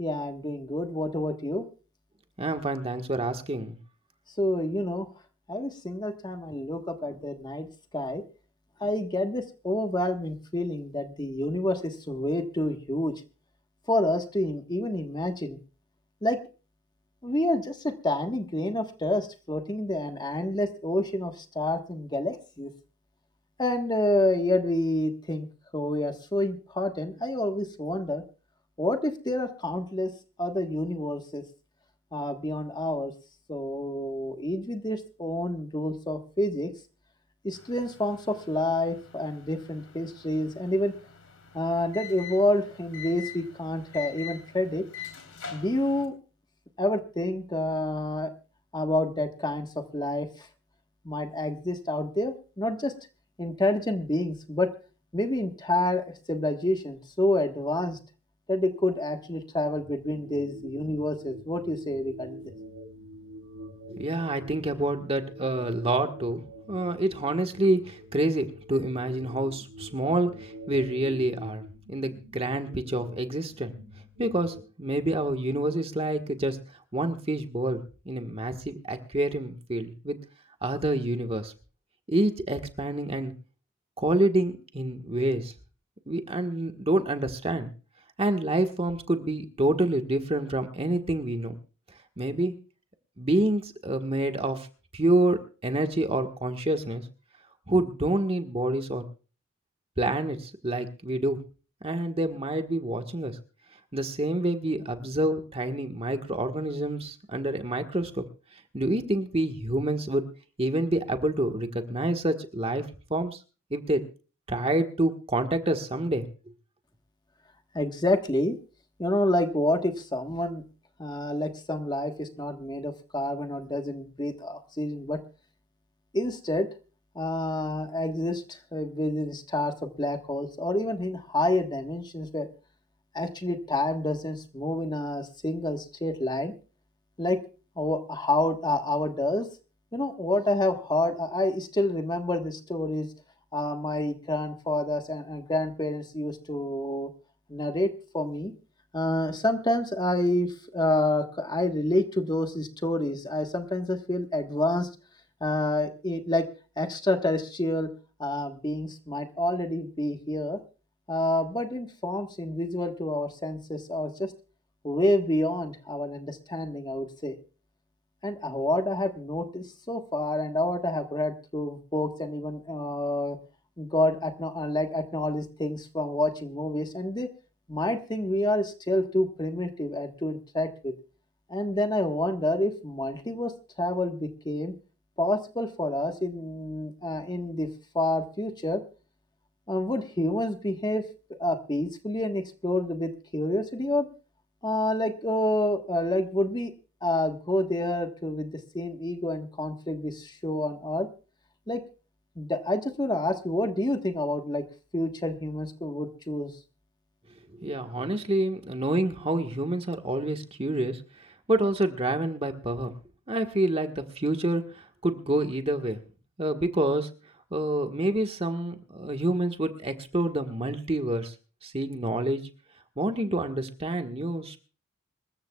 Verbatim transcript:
Yeah, I'm doing good. What about you? I'm fine, thanks for asking. So, you know, every single time I look up at the night sky, I get this overwhelming feeling that the universe is way too huge for us to im- even imagine. Like, we are just a tiny grain of dust floating in an endless ocean of stars and galaxies. And uh, yet we think oh, we are so important. I always wonder what if there are countless other universes uh, beyond ours? So each with its own rules of physics, strange forms of life, and different histories, and even uh, that evolved in ways we can't uh, even predict. Do you ever think uh, about that kinds of life might exist out there? Not just intelligent beings, but maybe entire civilizations so advanced that they could actually travel between these universes. What do you say regarding this? Yeah, I think about that a lot too. Uh, it's honestly crazy to imagine how s- small we really are in the grand picture of existence. Because maybe our universe is like just one fish bowl in a massive aquarium filled with other universe, each expanding and colliding in ways we un- don't understand. And life forms could be totally different from anything we know. Maybe beings uh, made of pure energy or consciousness who don't need bodies or planets like we do, and they might be watching us the same way we observe tiny microorganisms under a microscope. Do you think we humans would even be able to recognize such life forms if they tried to contact us someday? Exactly. You know, like what if someone, uh, like some life is not made of carbon or doesn't breathe oxygen, but instead uh, exist uh, within stars or black holes or even in higher dimensions where actually time doesn't move in a single straight line like our, how uh, our does. You know what I have heard, i I still remember the stories uh, my grandfathers and, and grandparents used to narrate for me. Uh, sometimes I uh, I relate to those stories. I sometimes I feel advanced, uh, it, like extraterrestrial uh, beings might already be here, uh, but in forms invisible to our senses or just way beyond our understanding, I would say. And uh, what I have noticed so far, and what I have read through books, and even uh, got acknow- uh, like acknowledged things from watching movies, and they might think we are still too primitive and to interact with. And then I wonder if multiverse travel became possible for us in uh, in the far future. Uh, would humans behave uh, peacefully and explore with curiosity, or uh, like uh, uh, like would we uh, go there to with the same ego and conflict we show on Earth? Like, the- I just want to ask you, what do you think about like future humans could, would choose? Yeah, honestly, knowing how humans are always curious but also driven by power, I feel like the future could go either way. Uh, because uh, maybe some uh, humans would explore the multiverse, seeking knowledge, wanting to understand new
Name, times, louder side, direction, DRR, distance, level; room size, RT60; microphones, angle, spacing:
voice 1, 0.0-1.6 4.4-5.1 5.5-7.7 7.9-8.2 8.8-13.1 13.9-15.6 16.2-16.4 17.2-22.7 23.6-25.5 25.7-28.2 28.8-30.1 30.4-31.4 32.1-33.1 33.5-36.7 37.4-40.9 41.5-44.8 45.5-46.1 46.8-48.3 48.7-50.5 51.0-52.9 53.4-54.7 55.1-58.0 58.5-62.5 117.7-118.6 119.0-120.6 121.0-125.2 126.1-126.7 127.1-132.5 133.1-136.5 137.2-137.4 137.8-139.5 139.9-143.1 143.5-147.1 147.5-147.9 148.1-148.5 148.9-154.9 155.4-156.5 156.8-157.9 158.2-160.6 161.1-164.3 164.8-167.4 168.2-173.4 173.8-177.3 177.7-180.9 181.5-183.5 183.8-184.7 185.2-187.7 187.9-188.8 189.7-191.1 191.4-194.1 194.6-196.7 197.0-201.1 201.7-201.8 202.4-204.6 204.9-206.5, left 1 dB, 20° left, 5 dB, 1.3 m, -28 dB
voice 2, 2.4-3.8 63.9-66.4 66.7-71.6 71.9-73.7 74.2-76.6 76.9-77.8 78.0-80.2 80.6-81.5 82.1-83.3 84.0-85.5 86.1-87.7 88.2-91.5 92.2-92.5 93.2-94.7 94.9-97.0 97.7-99.0 100.0-101.4 101.8-103.4 103.9-108.2 108.7-110.2 110.6-112.8 113.1-113.4 113.7-114.0 114.5-116.2 207.6-211.0 211.5-212.9 213.3-216.0 216.4-217.1 217.5-221.3 221.6-222.4 223.0-224.6, right 1 dB, 25° right, 5 dB, 1.4 m, -27 dB
sound 1, 37.5-46.1, left 8 dB, 80° left, 3.4 m, -44 dB
sound 2, 59.8-74.6, equal, 85° right, 3.0 m, -46 dB
26.0 x 14.5 x 2.3 m, 0.35 s
head